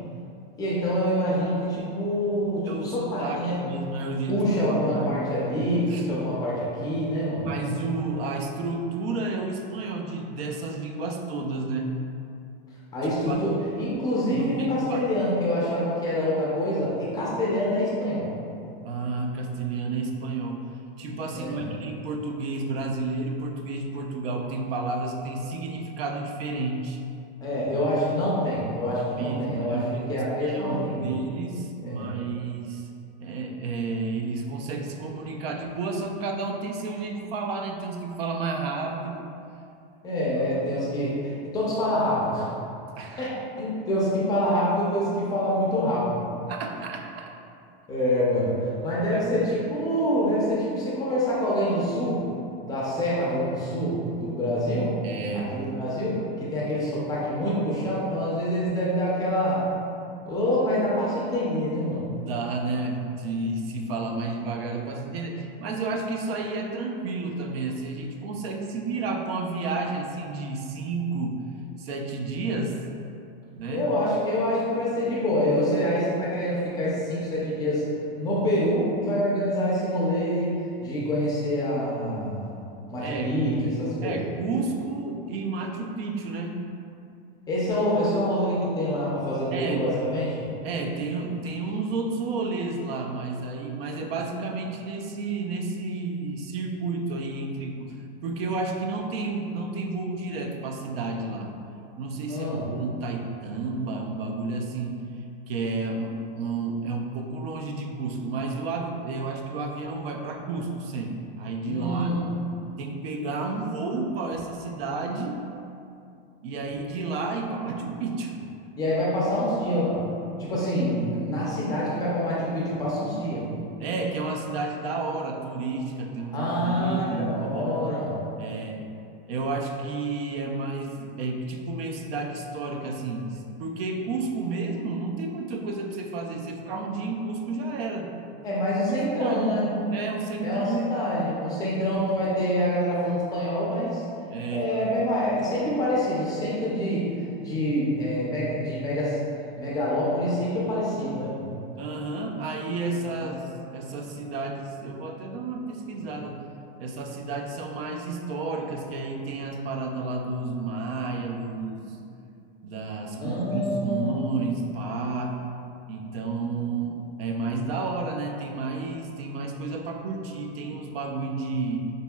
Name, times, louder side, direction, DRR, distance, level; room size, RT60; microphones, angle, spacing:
voice 1, 0.6-3.6 4.3-7.5 12.9-13.5 13.8-18.3 21.3-21.6 27.4-31.1 31.8-32.1 40.0-42.5 43.2-46.2 47.9-52.2 52.6-54.9 55.3-59.7 60.3-62.1 73.7-77.9 78.2-82.6 82.9-84.3 87.5-90.5 102.3-102.7 111.7-112.2 118.8-120.1 120.4-123.5 126.3-128.2 138.4-139.7 140.4-144.0 144.5-147.1 147.4-149.2 149.6-151.5 153.1-153.3 163.1-164.2, equal, 15° left, -6 dB, 0.4 m, -26 dB
voice 2, 2.6-4.4 4.7-5.2 5.9-6.1 7.4-11.9 13.3-13.5 14.3-15.1 18.8-27.0 29.1-32.9 33.2-39.3 43.0-43.3 46.5-47.3 49.1-49.2 55.0-55.5 62.2-71.4 71.8-72.8 73.6-73.9 75.0-75.1 83.0-83.4 84.0-86.6 89.5-89.8 90.6-98.0 98.2-101.5 102.0-105.1 105.5-112.1 112.8-115.4 116.4-118.4 123.8-127.9 128.4-128.8 129.3-138.1 139.0-139.5 139.9-140.9 144.3-144.7 151.8-156.4 156.8-162.0 162.6-171.9, right 3 dB, 80° right, 3 dB, 0.5 m, -31 dB
4.1 x 2.6 x 2.3 m, 2.5 s
supercardioid pair, 150°, 29 cm